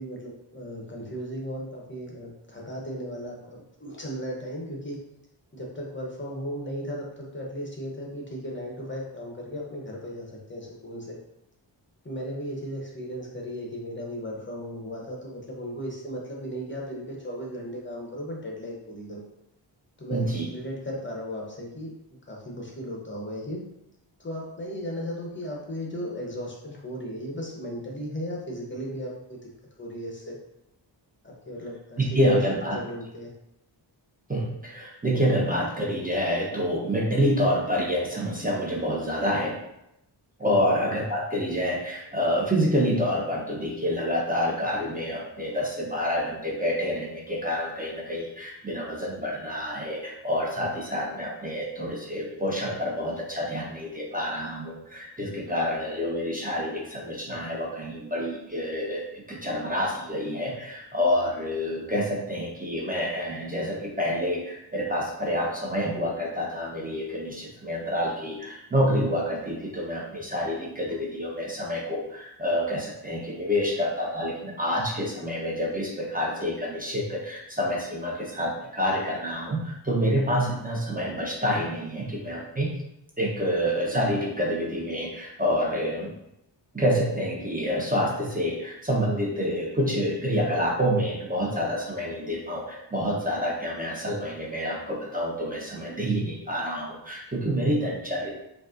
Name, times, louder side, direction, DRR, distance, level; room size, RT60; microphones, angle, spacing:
voice 1, 0.0-5.0 5.5-11.2 12.0-19.2 20.0-21.9 22.3-23.6 24.2-29.4 29.8-30.4 31.2-32.4 32.7-33.3 40.6-40.9, equal, 25° left, -2 dB, 0.9 m, -36 dB
voice 2, 20.1-20.4 32.1-32.8 34.3-39.6 40.4-82.8 83.2-86.1 86.7-98.3, equal, 20° right, -3 dB, 0.8 m, -27 dB
5.1 x 2.6 x 2.5 m, 0.83 s
cardioid pair, 75°, 46 cm